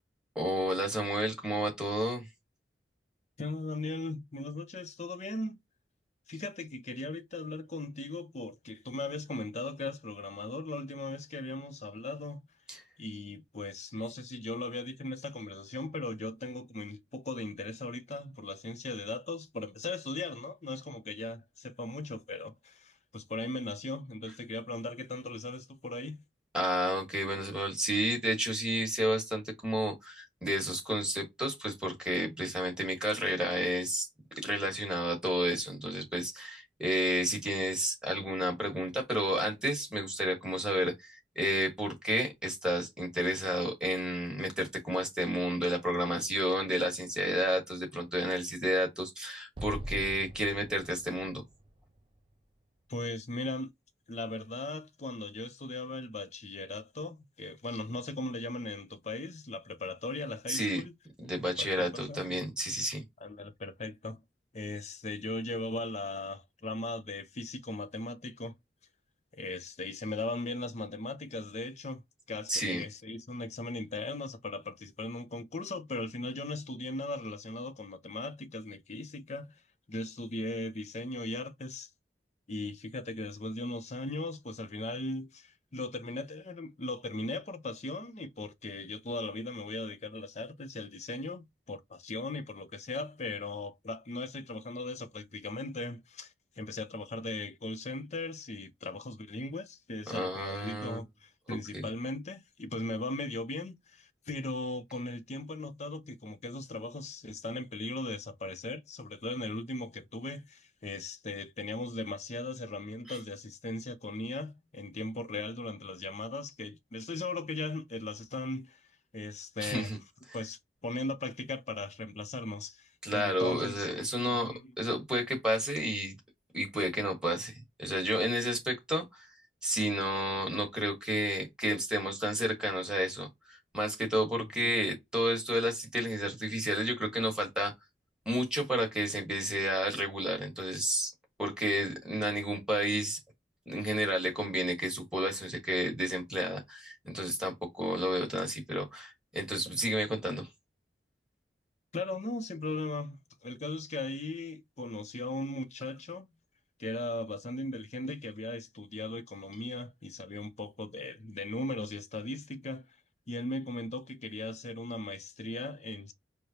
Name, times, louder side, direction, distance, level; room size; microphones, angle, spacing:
voice 1, 0.3-2.2 26.5-34.1 34.4-51.4 60.5-60.8 61.2-63.0 72.5-72.8 100.1-101.0 101.7-101.9 113.1-113.2 119.6-120.0 123.0-126.1 126.5-129.0 129.6-137.7 138.2-141.1 141.4-143.2 143.7-150.5, equal, 5° right, 1.5 m, -31 dB
voice 2, 3.4-5.6 6.3-12.4 13.0-26.2 52.9-53.7 54.1-60.9 61.6-62.4 63.2-64.2 64.5-68.5 69.3-72.0 72.3-79.6 79.9-81.9 82.5-118.8 119.1-119.9 120.3-123.9 124.3-124.7 134.6-134.7 151.9-153.2 153.4-156.3 156.8-162.8 163.3-166.1, left 2 dB, 40° left, 0.6 m, -38 dB
Explosion, 49.6-52.8, right 1 dB, 30° right, 0.5 m, -43 dB
4.9 x 2.1 x 2.8 m
head